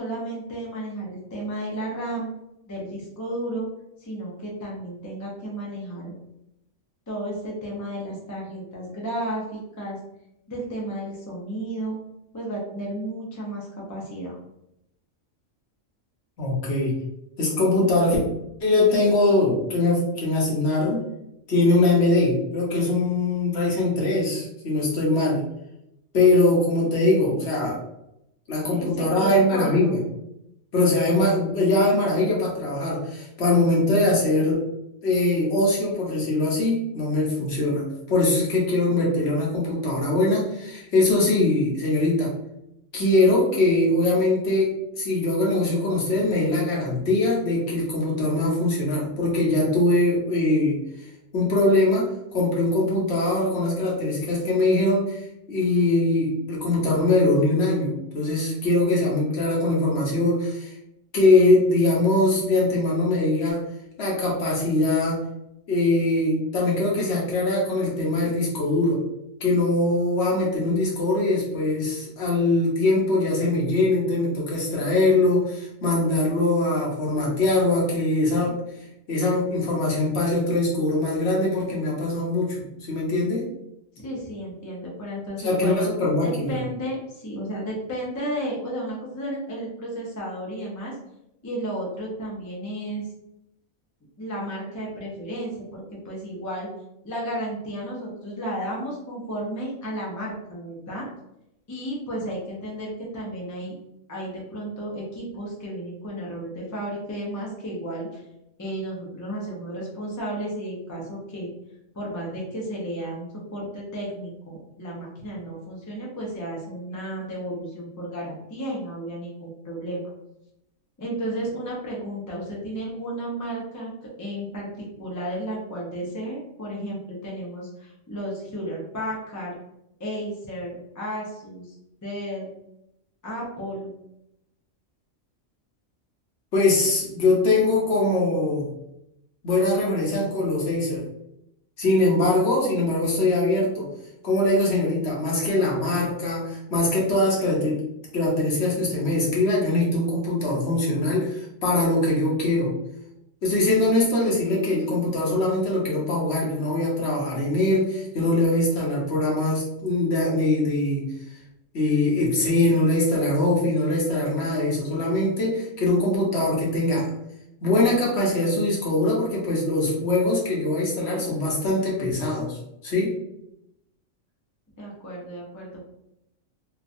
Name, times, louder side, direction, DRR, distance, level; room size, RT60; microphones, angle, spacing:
voice 1, 0.0-2.3 2.7-3.7 4.0-6.2 7.1-10.0 10.5-12.0 12.3-14.4 28.6-30.0 84.0-85.9 86.2-91.0 91.4-93.1 94.2-96.7 97.0-101.1 101.7-103.8 104.1-108.2 108.6-111.5 111.9-120.1 121.0-123.9 124.2-129.6 130.0-131.8 132.0-132.5 133.2-133.9 174.8-175.8, right 1 dB, 20° left, -4 dB, 0.4 m, -33 dB
voice 2, 16.4-16.9 17.4-18.2 18.6-21.0 21.5-25.4 26.1-27.8 28.5-30.0 30.7-34.6 35.0-42.3 42.9-50.8 51.3-52.1 52.3-60.7 61.1-63.6 64.0-65.2 65.7-69.0 69.4-78.5 79.1-82.6 82.9-83.4 85.4-86.6 136.5-138.7 139.4-141.0 141.8-143.9 144.2-147.8 148.1-152.7 153.4-161.1 161.7-167.1 167.6-173.1, left 2 dB, 55° left, -4 dB, 1.0 m, -22 dB
3.0 x 2.2 x 2.5 m, 0.83 s
omnidirectional pair, 1.4 m